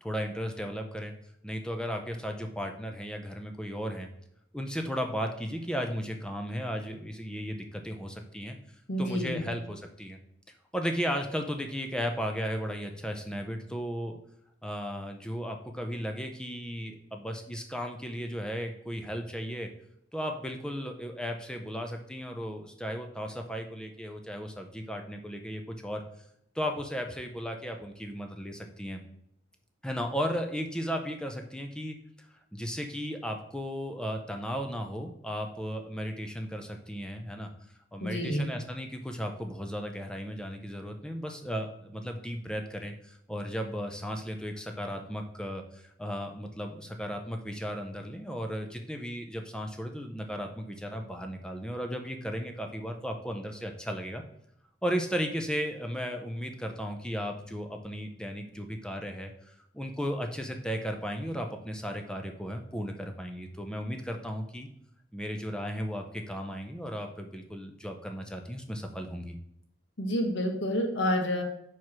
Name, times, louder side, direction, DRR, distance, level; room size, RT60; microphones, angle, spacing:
voice 1, 0.0-1.1 1.4-4.1 4.5-8.6 9.0-10.2 10.7-14.2 14.6-19.7 20.1-26.0 26.5-29.0 29.8-32.0 32.5-37.5 37.9-54.2 54.8-64.7 65.1-69.4, equal, 5° left, 4 dB, 0.5 m, -35 dB
voice 2, 8.9-9.5 38.0-38.5 70.0-71.4, equal, 70° left, 3 dB, 1.2 m, -29 dB
4.7 x 4.7 x 5.9 m, 0.76 s
head